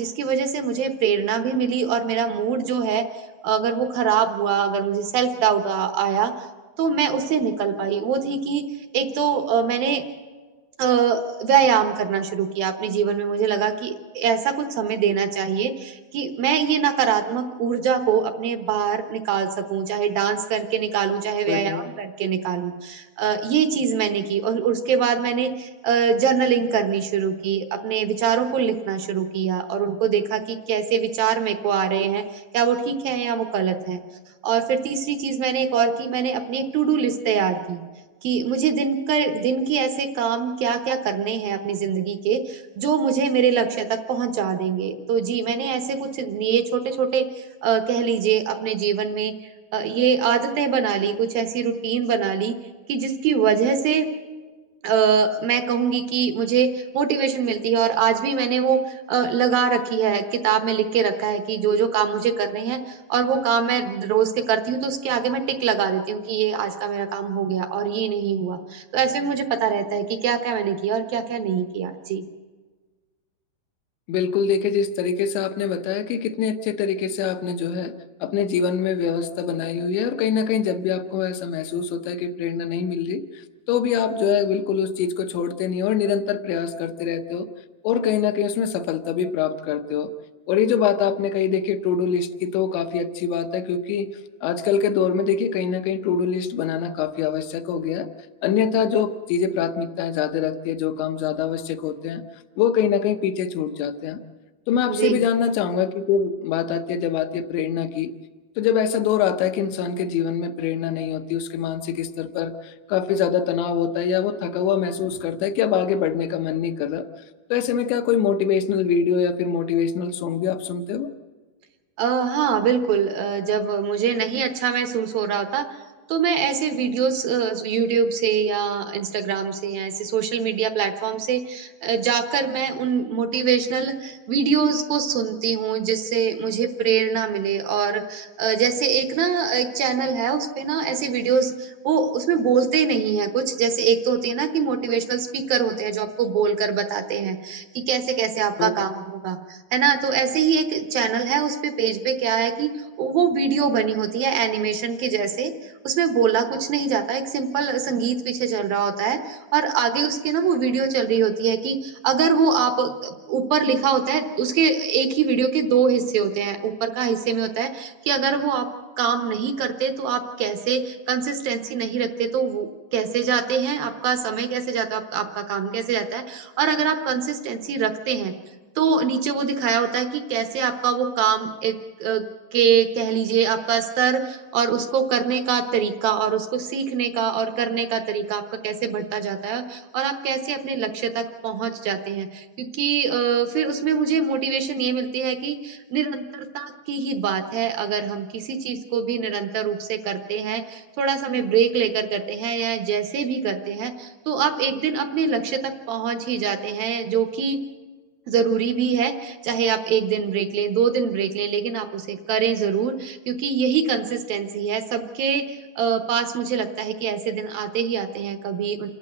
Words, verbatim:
जिसकी वजह से मुझे प्रेरणा भी मिली और मेरा मूड जो है, अगर वो खराब हुआ, अगर मुझे सेल्फ डाउट आ आया, तो मैं उससे निकल पाई। वो थी कि एक तो अ, मैंने अ, व्यायाम करना शुरू किया अपने जीवन में। मुझे लगा कि ऐसा कुछ समय देना चाहिए कि मैं ये नकारात्मक ऊर्जा को अपने बाहर निकाल सकूँ, चाहे डांस करके निकालूँ, चाहे बढ़िया। व्यायाम करके निकालूँ। अ, ये चीज़ मैंने की और उसके बाद मैंने अ, जर्नलिंग करनी शुरू की, अपने विचारों को लिखना शुरू किया और उनको देखा कि कैसे विचार मेरे को आ रहे हैं, क्या वो ठीक है या वो गलत हैं। और फिर तीसरी चीज़ मैंने एक और की, मैंने अपनी एक टू डू लिस्ट तैयार की कि मुझे दिन का दिन के ऐसे काम क्या-क्या करने हैं अपनी ज़िंदगी के, जो मुझे मेरे लक्ष्य तक पहुँचा देंगे। तो जी, मैंने ऐसे कुछ ये छोटे-छोटे अ, कह लीजिए अपने जीवन में अ, ये आदतें बना ली, कुछ ऐसी रूटीन बना ली कि जिसकी वजह से अ, मैं कहूँगी कि मुझे मोटिवेशन मिलती है और आज भी मैंने वो अ, लगा रखी है, किताब में लिख के रखा है कि जो-जो काम मुझे करने हैं और वो काम मैं रोज़ के करती हूँ, तो उसके आगे मैं टिक लगा देती हूँ कि ये आज का मेरा काम हो गया और ये नहीं हुआ। तो ऐसे में मुझे पता रहता है कि क्या-क्या मैंने किया और क्या-क्या नहीं किया। जी। बिल्कुल, देखिए जिस तरीके से आपने बताया कि कितने अच्छे तरीके से आपने जो है अपने जीवन में व्यवस्था बनाई हुई है और कहीं न कहीं जब भी आपको ऐसा महसूस होता है कि प्रेरणा नहीं मिल रही, तो भी आप जो है बिल्कुल उस चीज़ को छोड़ते नहीं हो और निरंतर प्रयास करते रहते हो और कहीं न कहीं उसमें सफलता भी प्राप्त करते हो। और ये जो बात आपने कही देखिए टू डू लिस्ट की, तो काफ़ी अच्छी बात है, क्योंकि आजकल के दौर में देखिए कहीं न कहीं टू डू लिस्ट बनाना काफ़ी आवश्यक हो गया है। अन्यथा जो चीज़ें प्राथमिकताएँ ज़्यादा रखती है, जो काम ज़्यादा आवश्यक होते हैं, वो कहीं न कहीं पीछे छूट जाते हैं। तो मैं आपसे जी। भी जानना चाहूँगा कि जब बात आती है जब आती है प्रेरणा की, तो जब ऐसा दौर आता है कि इंसान के जीवन में प्रेरणा नहीं होती, उसके मानसिक स्तर पर काफ़ी ज़्यादा तनाव होता है या वो थका हुआ महसूस करता है कि अब आगे बढ़ने का मन नहीं कर रहा। तो ऐसे में क्या कोई मोटिवेशनल वीडियो या फिर मोटिवेशनल सॉन्ग भी आप सुनते हो? अ, हाँ, बिल्कुल अ, जब मुझे नहीं अच्छा महसूस हो रहा होता, तो मैं ऐसे वीडियोज़ अ, यूट्यूब से या इंस्टाग्राम से या ऐसे सोशल मीडिया प्लेटफ़ॉर्म से अ, जाकर मैं उन मोटिवेशनल वीडियोज़ को सुनती हूँ, जिससे मुझे प्रेरणा मिले और अ, जैसे एक ना एक चैनल है, उसपे ना ऐसी वीडियोज़ वो उसमें बोलते नहीं हैं कुछ, जैसे एक तो होती है ना कि मोटिवेशनल स्पीकर होते हैं, जो आपको बोलकर बताते हैं कि कैसे-कैसे आपका काम होगा। है ना? तो ऐसे ही एक चैनल है, उसपे पेज पे क्या है कि वो वीडियो बनी होती है एनिमेशन के जैसे, उसमें बोला कुछ नहीं जाता, एक सिंपल संगीत पीछे चल रहा होता है और आगे उसके ना वो वीडियो चल रही होती है कि अगर वो आप अ, ऊपर लिखा होता है, उसके एक ही वीडियो के दो हिस्से होते हैं। ऊपर का हिस्से में होता है कि अगर वो आप काम नहीं करते तो आप कैसे कंसिस्टेंसी नहीं रखते तो वो कैसे जाते हैं, आपका समय कैसे जाता है, आप आपका काम कैसे जाता है और अगर आप कंसिस्टेंसी रखते हैं तो नीचे वो दिखाया होता है कि कैसे आपका वो काम एक अ, के कह लीजिए आपका स्तर और उसको करने का तरीका और उसको सीखने का और करने का तरीका आपका कैसे बढ़ता जाता है और आप कैसे अपने लक्ष्य तक पहुंच जाते हैं क्योंकि अ, फिर उसमें मुझे मोटिवेशन ये मिलती है कि निरंतरता की ही बात है अगर हम किसी चीज को भी निरंतर रूप से करते हैं थोड़ा समय ब्रेक लेकर करते हैं या जैसे भी करते हैं तो आप एक दिन अपने लक्ष्य तक पहुंच ही जाते हैं जो कि ज़रूरी भी है, चाहे आप एक दिन ब्रेक लें, दो दिन ब्रेक लें, लेकिन आप उसे करें ज़रूर क्योंकि यही कंसिस्टेंसी है। सबके अ, पास मुझे लगता है कि ऐसे दिन आते ही आते हैं, कभी उन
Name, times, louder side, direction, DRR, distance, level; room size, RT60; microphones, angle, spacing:
voice 1, 0.0-3.0 3.4-6.3 6.8-8.6 8.9-10.0 10.8-34.0 34.4-37.8 38.2-49.3 49.7-52.5 52.9-54.1 54.8-72.2 104.9-105.2 122.0-125.7 126.1-168.7 169.0-178.3 178.8-182.2 182.5-207.6 208.3-218.9, right 7 dB, 70° right, 7 dB, 2.5 m, -23 dB
voice 2, 21.5-21.8 74.1-77.9 78.2-83.2 83.7-87.5 87.8-90.1 90.5-94.1 94.4-98.1 98.4-102.2 102.6-104.2 104.7-108.1 108.6-117.0 117.5-121.1 148.6-148.7, left 7 dB, 85° left, 9 dB, 3.3 m, -24 dB
28.0 x 12.0 x 7.9 m, 1.4 s
omnidirectional pair, 5.1 m